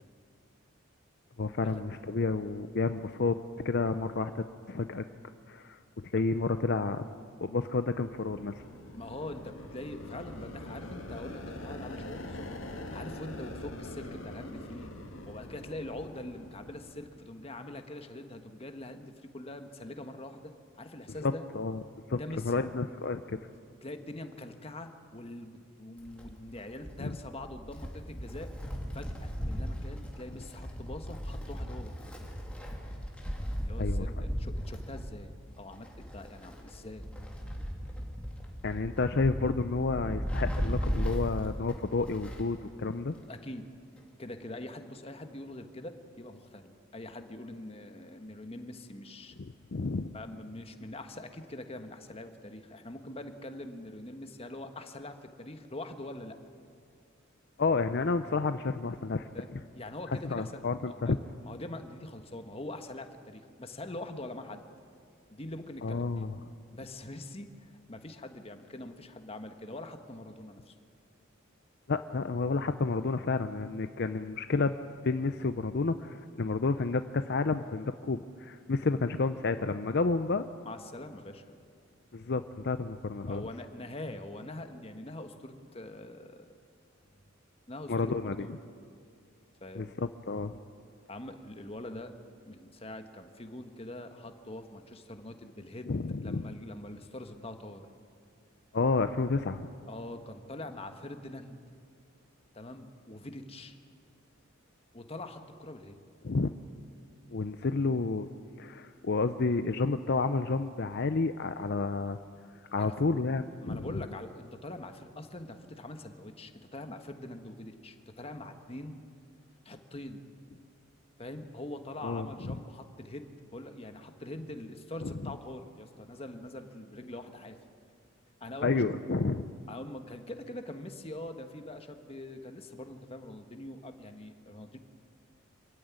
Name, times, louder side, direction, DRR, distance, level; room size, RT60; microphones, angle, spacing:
voice 1, 1.4-3.4 3.6-5.1 5.5-7.1 7.4-8.6 21.2-21.8 22.1-23.4 27.0-27.2 33.8-34.1 38.6-43.2 49.4-50.1 57.6-59.6 60.2-61.2 65.8-66.4 71.9-74.8 75.0-80.4 82.1-83.5 87.9-88.6 89.8-90.6 95.9-96.5 98.7-99.7 106.2-106.5 107.3-108.3 108.6-112.2 112.5-114.0 122.0-122.6 125.0-125.1 128.6-129.5, left 3 dB, 55° left, 9 dB, 0.6 m, -30 dB
sound 1, 7.7-17.4, left 1 dB, 75° left, 2.2 m, -44 dB
voice 2, 9.0-14.9 15.2-21.4 22.2-22.6 23.8-28.5 28.9-32.1 33.6-35.3 35.6-37.0 43.3-43.7 44.2-49.3 50.1-56.4 59.3-61.1 61.4-64.6 65.3-66.2 66.7-70.7 80.6-81.6 83.3-86.5 87.7-88.5 89.6-89.9 91.1-92.1 92.5-95.9 96.2-97.9 99.9-101.6 102.5-103.8 104.9-106.0 112.8-112.9 113.6-119.0 119.6-120.2 121.2-127.6 128.4-128.8 129.7-134.8, left 1 dB, 30° left, 7 dB, 1.4 m, -43 dB
Wind, 26.0-42.6 42.9-43.0 44.0-44.1, equal, 5° left, 2.9 m, -36 dB
25.5 x 15.5 x 9.5 m, 2.2 s
head